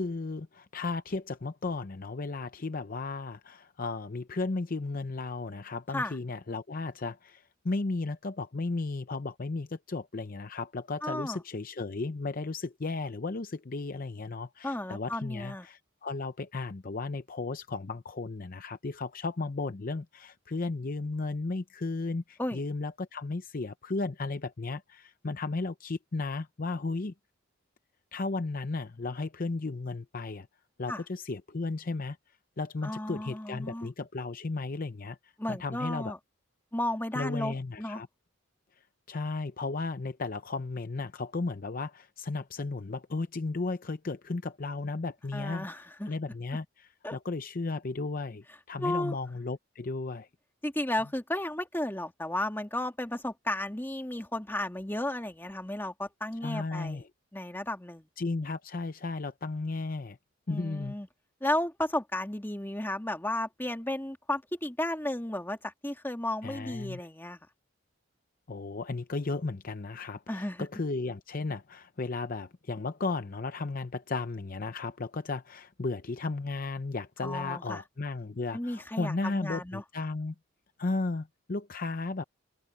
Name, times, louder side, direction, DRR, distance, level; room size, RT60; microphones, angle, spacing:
voice 1, 0.0-27.1 28.1-30.5 30.8-32.2 32.6-36.1 37.1-38.1 39.1-45.7 46.0-50.3 56.4-57.1 58.2-60.2 60.5-61.0 66.4-67.1 68.5-80.3 80.8-82.2, left 3 dB, 45° left, 0.6 m, -34 dB
voice 2, 11.0-11.4 14.6-15.7 22.4-22.6 30.9-31.0 32.8-33.9 35.4-36.2 36.7-38.0 45.3-46.1 47.0-47.2 48.8-49.2 50.6-57.0 57.3-58.1 60.5-61.1 61.4-67.4 70.3-70.7 77.2-77.8 78.5-79.8, left 1 dB, 10° left, 2.1 m, -33 dB
open air
head